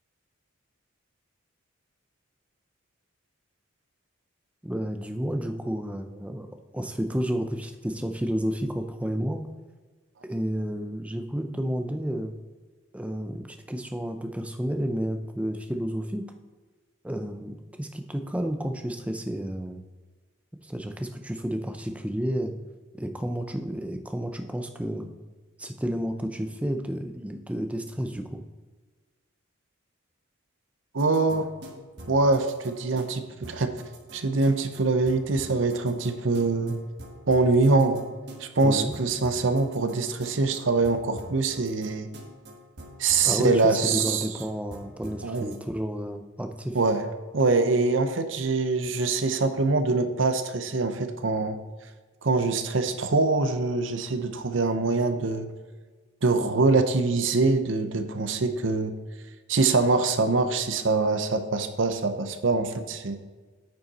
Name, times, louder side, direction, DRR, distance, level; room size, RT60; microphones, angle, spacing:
voice 1, 4.6-6.5 6.7-9.4 10.3-12.3 12.9-16.3 17.0-19.8 20.6-22.5 23.0-25.1 25.6-28.4 38.6-38.9 43.2-46.8, equal, 5° right, 5 dB, 0.5 m, -31 dB
voice 2, 30.9-31.5 32.1-33.8 34.1-36.8 37.3-38.0 38.4-42.1 43.0-44.2 45.2-45.5 46.7-47.0 47.3-51.6 52.2-55.5 56.2-58.9 59.5-63.2, right 3 dB, 70° right, 8 dB, 0.7 m, -24 dB
sound 1, 31.0-45.6, right 1 dB, 55° right, 1.3 m, -46 dB
9.1 x 5.4 x 4.2 m, 1.3 s
head